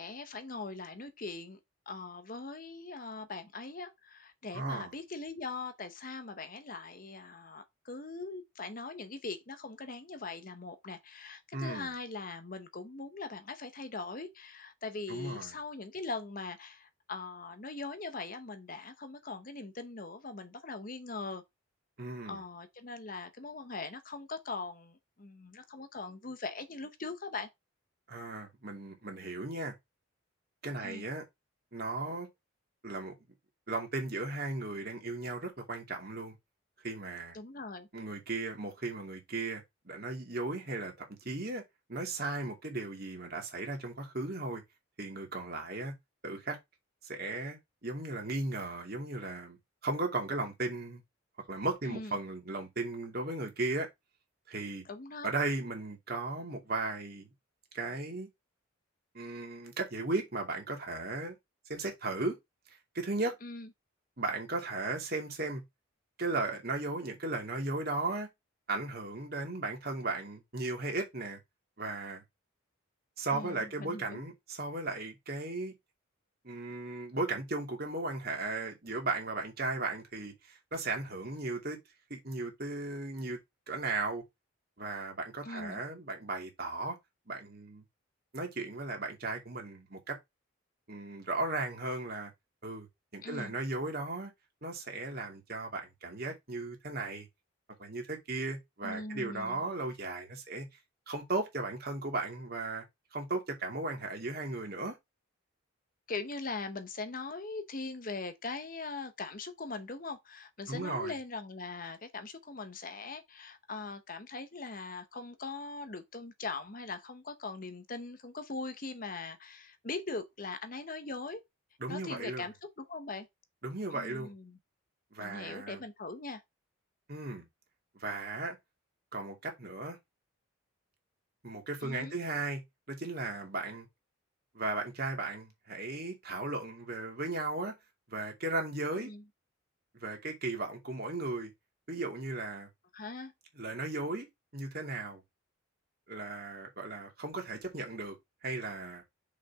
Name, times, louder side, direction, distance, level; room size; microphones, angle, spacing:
voice 1, 0.0-1.6 1.9-21.4 22.3-27.5 30.8-31.1 37.3-37.9 51.9-52.2 54.8-55.3 63.4-63.7 73.3-74.2 85.4-85.8 93.2-93.6 98.8-99.6 106.1-121.4 121.9-123.3 123.9-124.6 125.2-126.4 131.8-132.1 139.0-139.2 142.9-143.3, left 3 dB, 40° left, 0.9 m, -41 dB
voice 2, 4.5-4.9 11.5-11.9 15.1-15.6 22.0-22.4 28.1-29.7 30.6-31.2 31.7-32.3 32.8-33.2 33.7-36.3 36.8-37.4 37.9-41.6 41.9-44.6 45.0-45.9 46.2-46.6 47.0-49.6 49.8-51.0 51.5-53.9 54.5-54.8 55.2-57.3 57.7-58.3 59.1-61.4 61.7-62.4 62.9-63.3 64.2-65.6 66.2-68.3 68.7-71.4 71.8-72.2 73.2-75.7 76.4-81.8 82.1-83.4 83.7-84.2 84.8-87.0 87.3-87.8 88.3-90.2 90.9-92.3 92.6-92.9 93.1-94.3 94.6-97.3 97.8-100.7 101.1-102.8 103.1-105.0 110.7-111.1 121.8-122.5 123.6-124.3 125.1-125.8 127.1-127.4 127.9-128.6 129.1-130.0 131.4-132.6 132.9-133.9 134.5-137.8 138.1-139.1 139.9-141.5 141.9-142.7 143.6-144.3 144.5-145.2 146.1-148.2 148.4-149.0, right 2 dB, 45° right, 2.5 m, -36 dB
6.5 x 5.3 x 3.5 m
head